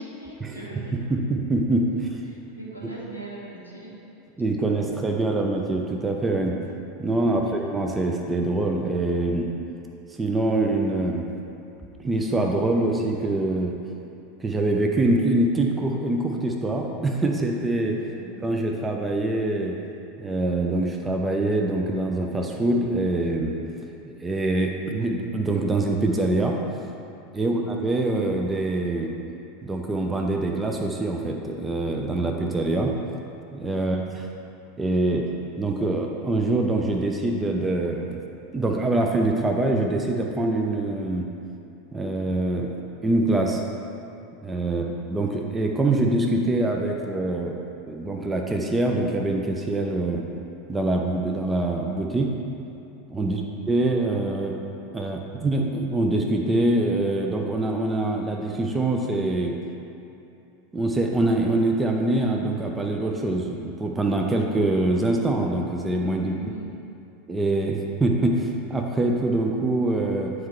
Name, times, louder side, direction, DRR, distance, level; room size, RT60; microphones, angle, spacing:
voice 1, 0.0-1.0 2.2-4.0 7.3-7.6 18.0-18.5 27.3-27.7 33.8-34.0 44.6-45.0 53.2-53.5 66.2-66.7, right 2 dB, 90° right, -5 dB, 1.2 m, -41 dB
voice 2, 0.9-2.2 4.4-6.6 7.0-9.5 10.1-11.3 12.0-13.7 14.4-18.0 18.4-19.8 20.2-23.6 24.1-26.6 27.3-29.1 29.6-32.9 33.5-34.0 34.8-35.2 35.6-38.2 38.5-41.3 41.9-42.7 43.0-43.6 44.4-47.6 47.9-50.2 50.7-52.3 53.1-53.4 53.7-54.6 54.9-59.6 60.7-66.3 67.3-70.3, right 2 dB, 15° right, 1 dB, 0.6 m, -24 dB
9.4 x 4.6 x 3.1 m, 2.8 s
figure-of-eight pair, 80°, 0 cm